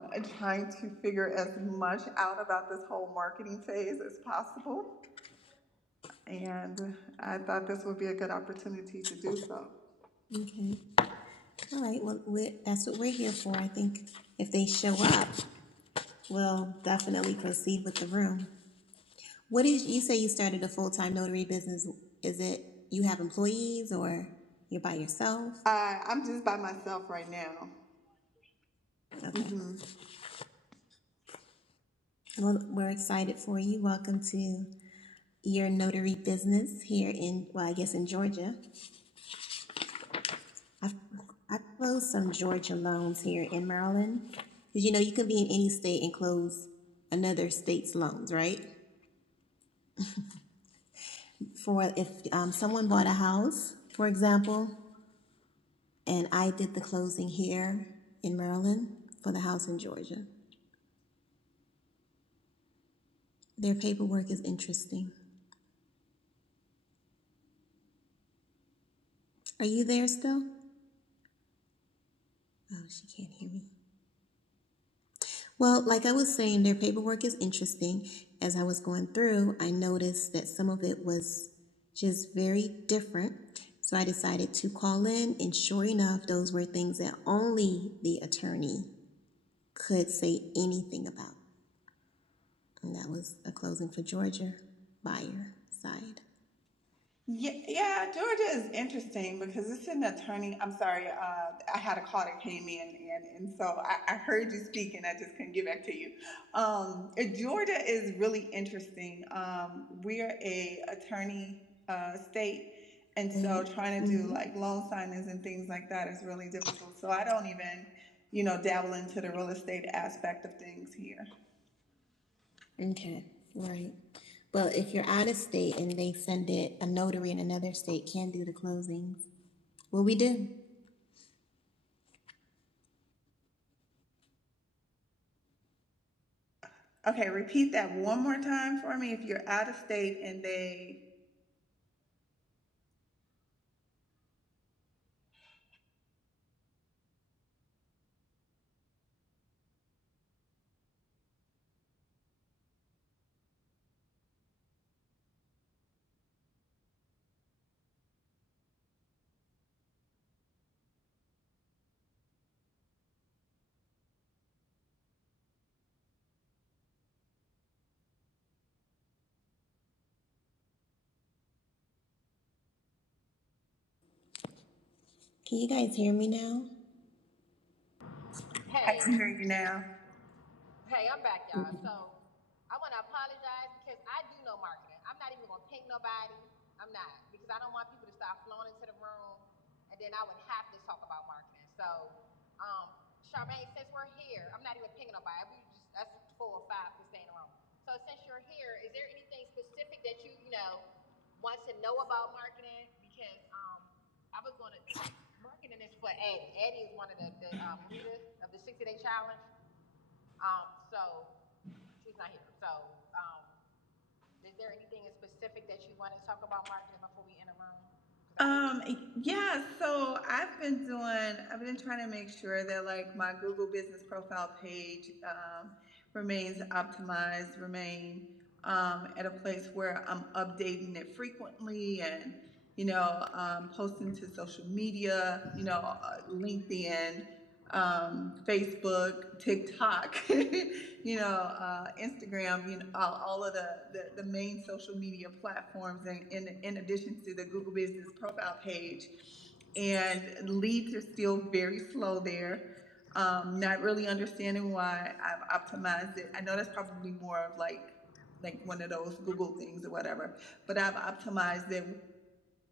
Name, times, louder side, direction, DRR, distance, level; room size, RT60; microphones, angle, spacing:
voice 1, 0.0-4.8 6.3-9.7 25.6-27.7 29.3-29.8 97.3-111.5 111.9-112.6 113.2-121.3 137.0-141.0 179.1-179.8 207.2-208.1 211.6-211.8 218.4-228.2 228.6-232.3 232.8-237.2 237.7-252.6 253.1-257.8 258.4-261.9, equal, ahead, 5 dB, 1.0 m, -36 dB
voice 2, 10.3-11.1 11.6-13.9 14.4-15.5 16.0-18.5 19.2-21.9 22.2-22.6 22.9-24.3 24.7-25.5 29.1-29.5 30.1-30.4 31.3-31.4 32.3-34.7 35.0-35.1 35.4-38.9 39.2-40.4 40.8-41.2 41.5-44.4 44.7-46.5 47.1-48.6 50.0-50.2 51.0-54.7 56.1-57.8 58.2-58.9 59.2-60.3 63.6-65.1 69.6-70.4 72.7-73.6 75.2-81.4 82.0-88.8 89.8-91.3 92.8-94.6 95.0-95.5 95.8-96.1 113.3-113.6 114.0-114.4 116.6-116.7 122.8-123.2 123.5-123.9 124.2-129.2 129.9-130.5 175.5-176.7 181.6-181.7 204.9-205.1, left 3 dB, 25° left, 14 dB, 0.4 m, -32 dB
voice 3, 178.0-179.2 180.1-182.1 182.7-186.5 186.8-189.4 189.9-192.3 192.6-192.9 193.2-196.1 196.4-197.5 197.9-203.9 204.3-205.1 205.4-211.4 212.0-213.5 214.4-217.9 218.3-218.6 233.9-234.5 235.4-235.9 237.6-237.7 244.1-244.5 245.9-246.0 247.5-247.6 248.4-248.5 249.3-250.0 253.0-253.2 258.1-258.7, left 5 dB, 60° left, 13 dB, 0.7 m, -42 dB
19.5 x 9.5 x 7.3 m, 1.2 s
head